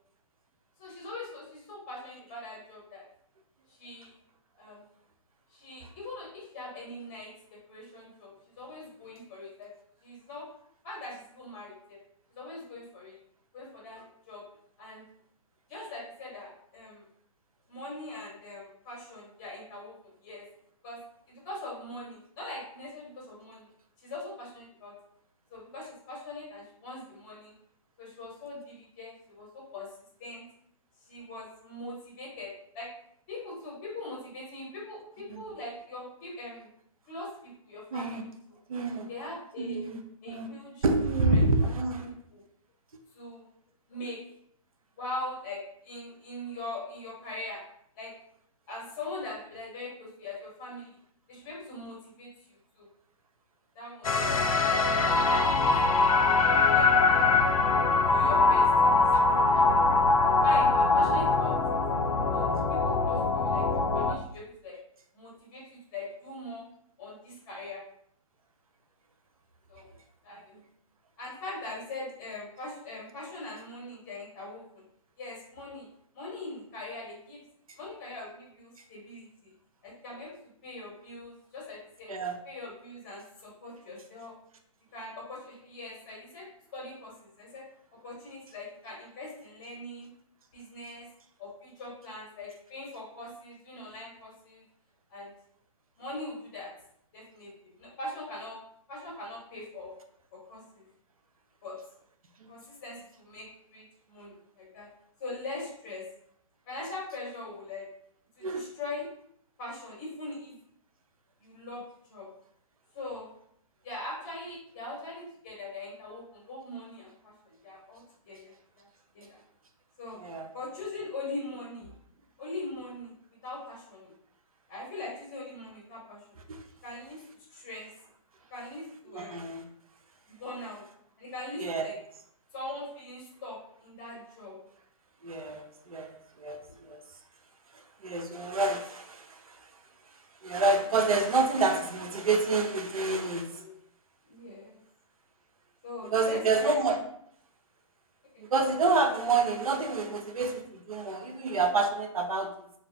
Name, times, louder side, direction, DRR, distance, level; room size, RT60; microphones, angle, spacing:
voice 1, 0.8-3.0 3.7-4.2 4.6-4.8 5.5-7.3 7.7-9.7 10.0-10.4 10.8-12.0 12.3-13.1 13.5-14.4 14.8-15.0 15.7-17.0 17.7-20.4 20.8-21.0 21.3-23.7 24.0-24.9 25.5-27.5 28.0-29.9 30.2-30.4 31.0-32.9 33.3-36.7 37.0-38.2 38.5-38.6 39.1-39.9 40.2-40.8 41.3-41.7 42.0-42.4 43.1-43.5 43.9-44.2 45.0-47.6 48.0-48.1 48.7-50.9 51.3-52.9 53.7-54.4 54.9-56.2 56.7-57.4 58.1-59.4 60.4-61.6 62.3-64.7 65.1-66.6 67.0-67.8 69.7-69.9 70.2-70.5 71.2-74.8 75.2-75.9 76.1-77.4 77.7-79.5 79.8-80.3 80.6-82.1 82.4-84.3 84.9-86.4 86.7-87.6 88.0-90.1 90.5-91.1 91.4-94.6 95.1-95.3 96.0-96.7 97.1-97.5 97.8-98.6 98.9-99.9 100.5-100.8 101.6-101.7 102.5-104.9 105.2-106.0 106.7-107.8 108.4-109.1 109.6-110.5 111.4-112.3 112.9-113.3 113.8-118.9 119.1-119.4 120.0-120.2 120.5-121.9 122.4-123.1 123.4-124.1 124.7-126.4 126.8-127.2 127.5-127.9 128.5-129.5 130.3-130.8 131.2-132.0 132.5-134.6 136.7-136.8 143.5-143.7 144.2-144.8 145.8-146.8 148.3-148.5, left 2 dB, 30° left, -4 dB, 1.2 m, -41 dB
voice 2, 37.9-38.2 38.7-39.1 39.6-40.0 40.3-40.5 40.8-42.1 59.1-59.7 82.1-82.4 102.4-102.5 108.4-108.7 120.2-120.5 126.5-126.6 129.1-129.6 131.6-132.0 135.2-137.0 137.7-139.7 140.4-143.6 146.1-147.0 148.4-152.7, right 3 dB, 80° right, 4 dB, 0.5 m, -28 dB
sound 1, 54.0-64.2, left 3 dB, 75° left, 0.4 m, -23 dB
2.4 x 2.3 x 3.3 m, 0.69 s
hypercardioid pair, 135°, 18 cm